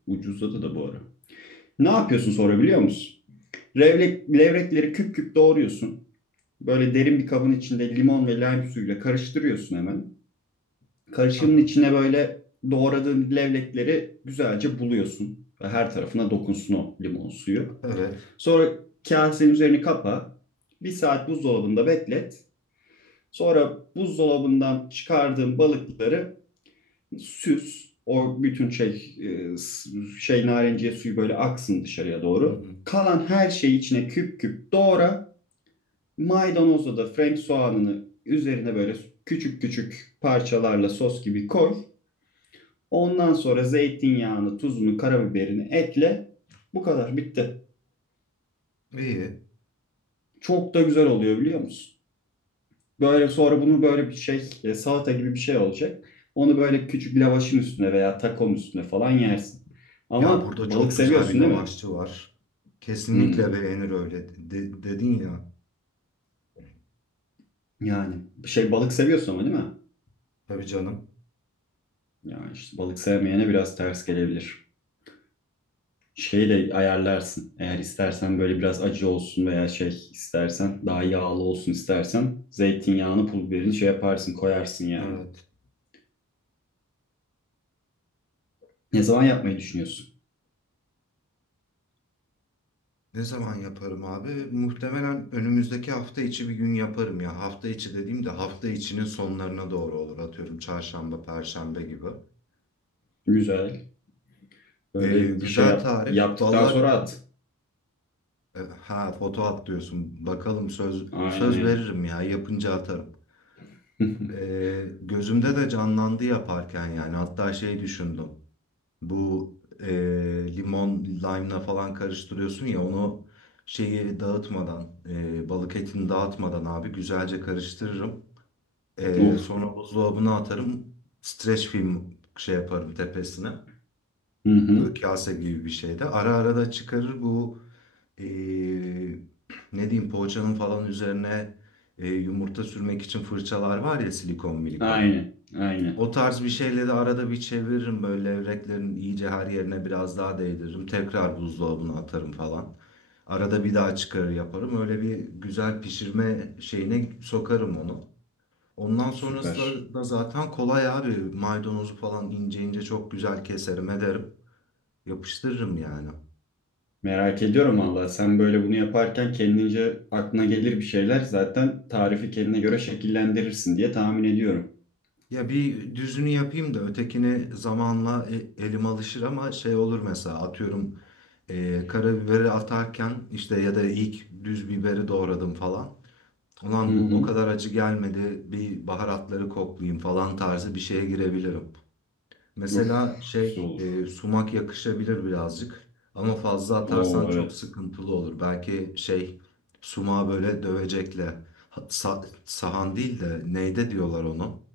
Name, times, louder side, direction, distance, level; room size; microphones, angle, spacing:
voice 1, 0.1-1.0 1.3-3.1 3.5-6.0 6.6-10.0 11.1-12.3 12.6-15.3 15.6-17.7 18.4-18.8 19.0-20.2 20.8-22.3 23.3-26.3 27.1-32.6 32.9-35.2 36.2-38.0 38.3-41.8 42.9-46.2 46.7-47.5 50.4-51.9 53.0-55.9 56.4-59.5 60.1-61.6 63.1-63.4 67.8-69.7 72.2-74.6 76.2-85.2 88.9-90.0 103.3-103.8 104.9-105.8 106.1-107.1 111.1-111.7 113.6-113.7 114.0-114.3 114.6-114.8 129.2-129.4 134.4-134.9 144.8-145.2 145.5-146.0 159.4-159.7 167.0-174.6 186.9-187.3 192.7-192.9 193.6-193.8 196.9-197.5, left 2 dB, 40° left, 0.7 m, -22 dB
voice 2, 17.8-18.2 32.5-32.7 48.9-49.3 60.2-62.3 62.8-65.4 66.6-66.7 70.5-71.0 85.0-85.3 93.1-102.2 105.0-106.1 106.4-106.8 108.5-113.1 114.3-118.3 119.0-119.5 119.8-123.2 123.7-128.2 129.0-130.8 131.2-132.0 132.4-133.6 134.8-137.5 138.2-139.2 139.5-141.5 142.0-145.0 146.0-152.7 153.3-158.0 158.8-164.3 165.1-166.1 175.3-180.9 181.5-185.9 186.6-191.6 192.6-195.8 196.1-199.3 199.8-201.3 201.7-204.6, left 2 dB, 65° left, 1.1 m, -27 dB
7.2 x 5.7 x 4.0 m
head